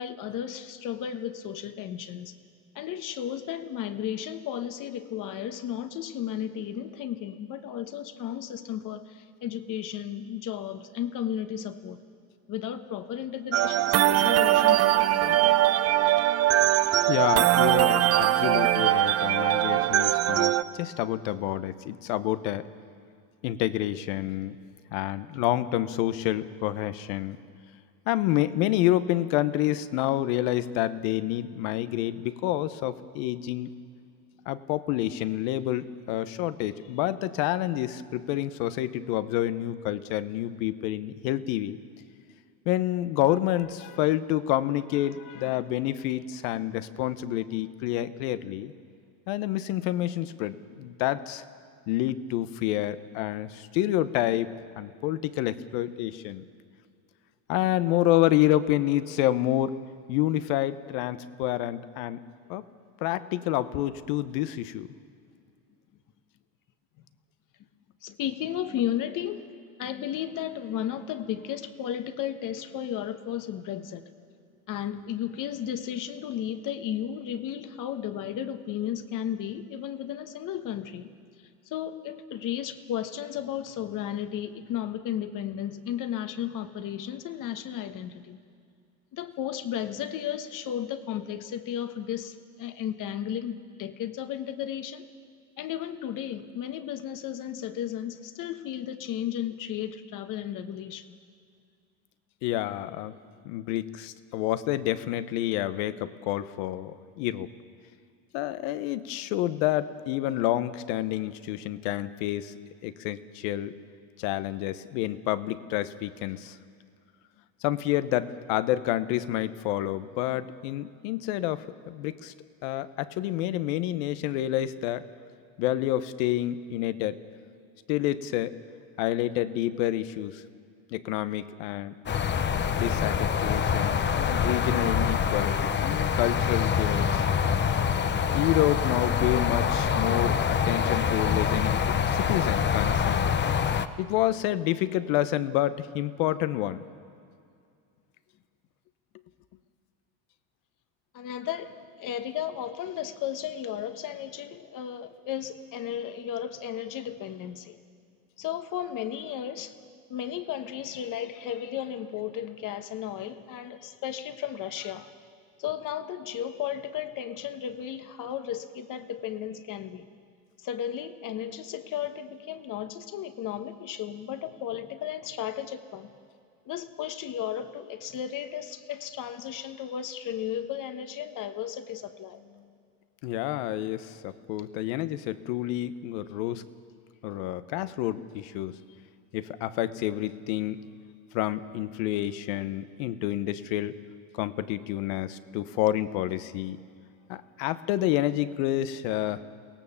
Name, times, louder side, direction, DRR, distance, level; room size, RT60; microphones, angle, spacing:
voice 1, 0.0-2.4 2.7-12.0 12.5-15.6 43.8-44.0 45.0-45.8 46.1-46.2 68.0-69.5 69.8-74.1 74.7-81.1 81.7-88.4 89.1-95.0 95.6-101.2 151.1-157.8 158.4-159.8 160.1-165.1 165.6-170.1 170.6-176.1 176.7-182.4, left 10 dB, 50° left, 10 dB, 1.3 m, -34 dB
sound 1, 13.5-20.6, right 14 dB, 35° right, 0.7 m, -21 dB
voice 2, 17.1-22.6 23.4-24.6 24.9-27.4 28.1-33.7 34.5-41.8 42.7-48.7 49.3-51.4 51.9-56.4 57.5-59.8 60.1-62.2 62.5-62.6 63.0-64.9 102.4-103.1 103.4-107.5 108.3-112.5 112.8-113.7 114.2-116.6 117.6-122.3 122.6-125.0 125.6-127.2 127.9-128.5 129.0-130.4 130.9-131.9 132.8-137.2 138.3-143.3 144.0-146.8 183.2-186.6 187.2-188.8 189.3-190.8 191.3-194.0 194.3-196.8 197.3-199.4, left 14 dB, 75° left, 14 dB, 1.0 m, -28 dB
Night by the beach, 132.1-143.9, left 7 dB, 25° left, 0.8 m, -25 dB
23.5 x 17.5 x 7.2 m, 2.4 s
supercardioid pair, 105°, 41 cm